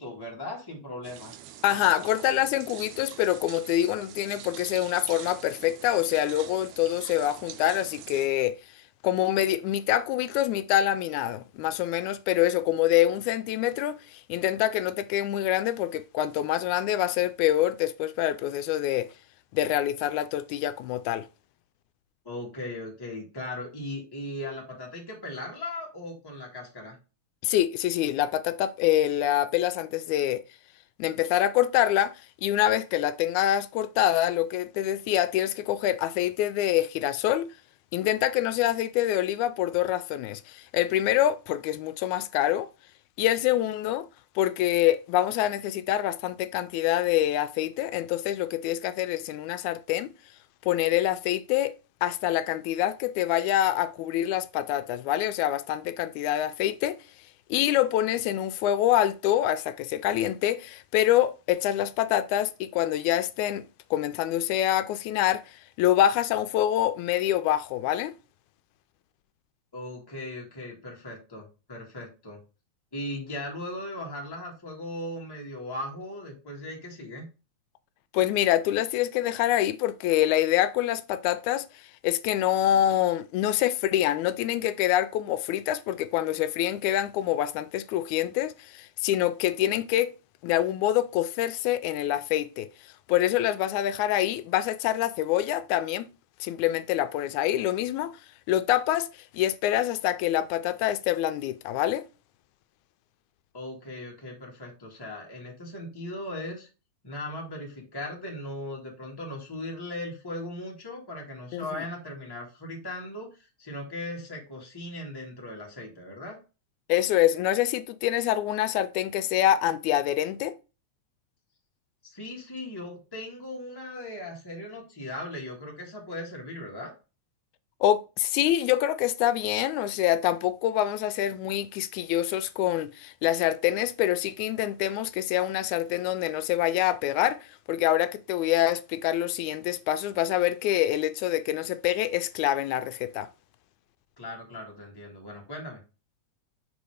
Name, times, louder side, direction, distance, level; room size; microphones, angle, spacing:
voice 1, 0.0-1.4 1.7-2.1 22.2-27.0 69.7-72.4 72.9-77.3 103.5-106.7 107.0-116.4 122.0-126.9 144.2-145.8, left 1 dB, 10° left, 1.6 m, -38 dB
sound 1, 1.0-8.3, right 11 dB, 85° right, 2.1 m, -45 dB
voice 2, 1.6-8.6 9.0-19.1 19.5-21.3 27.4-30.4 31.0-32.1 32.4-37.5 37.9-42.7 43.2-44.1 44.4-50.1 50.7-51.7 52.0-57.0 57.5-63.6 63.9-68.1 78.1-81.7 82.0-90.1 90.4-92.7 93.1-96.1 96.4-98.2 98.5-99.1 99.3-102.0 111.5-111.7 116.9-120.5 127.8-137.4 137.7-143.3, left 13 dB, 85° left, 1.9 m, -25 dB
6.0 x 4.1 x 4.8 m
omnidirectional pair, 3.3 m